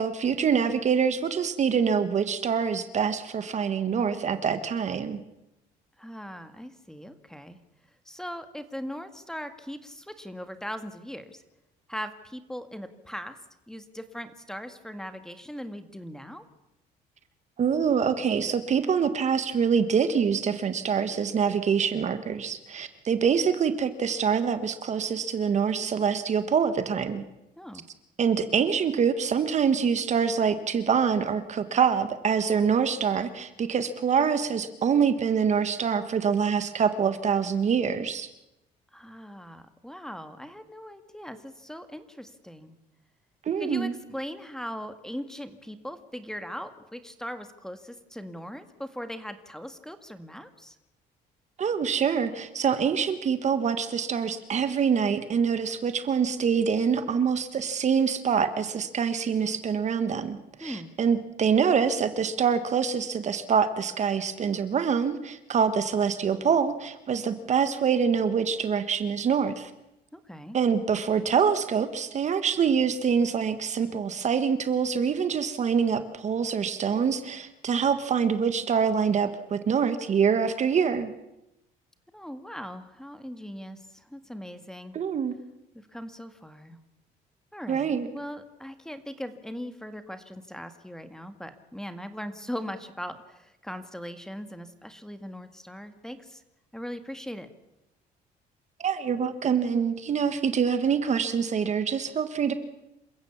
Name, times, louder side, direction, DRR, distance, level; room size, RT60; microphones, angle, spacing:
voice 1, 0.0-5.2 17.6-27.2 28.2-38.3 43.4-43.9 51.6-69.7 70.5-81.1 84.9-85.3 87.7-88.1 98.8-102.5, right 6 dB, 45° right, 11 dB, 1.5 m, -25 dB
voice 2, 6.0-7.6 8.1-11.4 11.9-13.4 13.7-16.4 27.6-27.8 38.9-42.7 43.6-50.8 60.6-60.9 70.1-70.6 82.1-85.0 85.7-86.8 87.5-96.4 96.7-97.5, equal, 5° left, 9 dB, 1.9 m, -39 dB
28.0 x 15.5 x 7.2 m, 0.91 s
cardioid pair, 110°, 17 cm